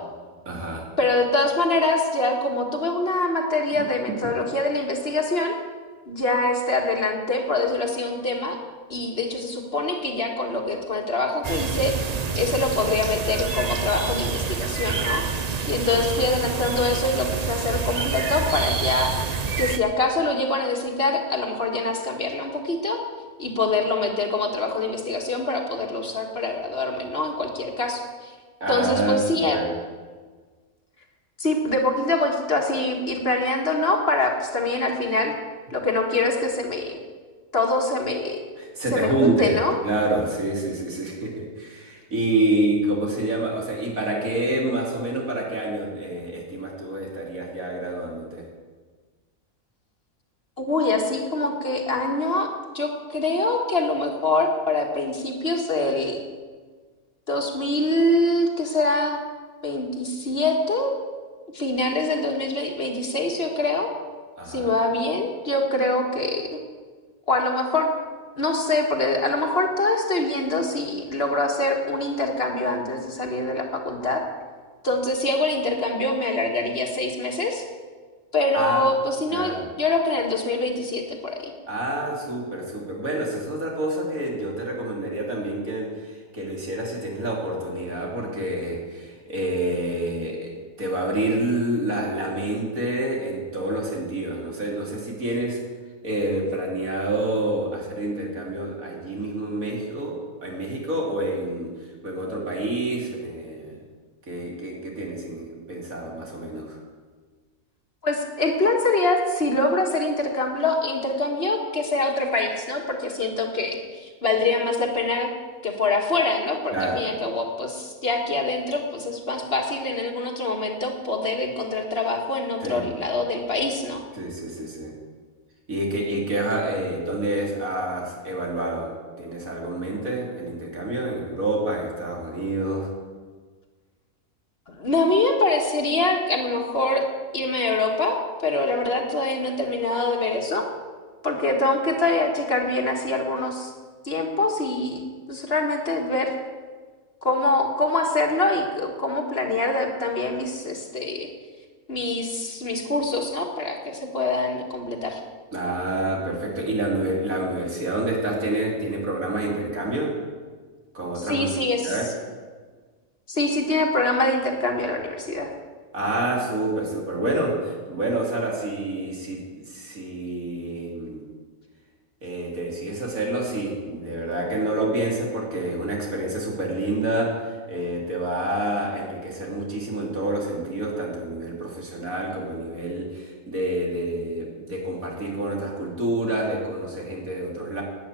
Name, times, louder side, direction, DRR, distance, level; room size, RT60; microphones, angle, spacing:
voice 1, 0.5-0.9 3.7-3.9 28.6-29.7 38.6-39.6 39.8-48.5 64.4-64.7 78.5-78.9 79.3-79.7 81.7-95.6 96.0-101.7 102.0-103.8 104.3-106.8 116.7-117.0 122.6-122.9 124.1-124.9 125.7-132.9 155.5-160.1 160.9-161.5 161.8-162.1 165.9-171.3 172.2-187.8, right 1 dB, 80° right, -2 dB, 3.6 m, -28 dB
voice 2, 1.0-5.5 6.1-8.6 8.9-12.0 12.4-15.2 15.7-19.1 19.6-23.0 23.4-28.3 28.7-29.6 31.4-35.3 35.7-37.0 37.5-38.4 38.9-39.7 50.6-52.5 52.7-56.2 57.3-59.2 59.6-60.9 61.5-63.9 64.5-66.5 67.3-67.9 68.4-74.2 74.8-77.6 78.3-81.5 108.0-115.3 115.6-124.0 134.7-137.1 137.3-138.2 138.4-140.7 141.2-143.7 144.0-146.3 147.2-151.3 151.9-155.2 161.2-161.9 163.3-165.5, left 2 dB, 45° left, 2 dB, 2.1 m, -24 dB
sound 1, 11.4-19.8, right 5 dB, 40° right, 0.6 m, -27 dB
12.0 x 9.7 x 9.1 m, 1.5 s
omnidirectional pair, 1.4 m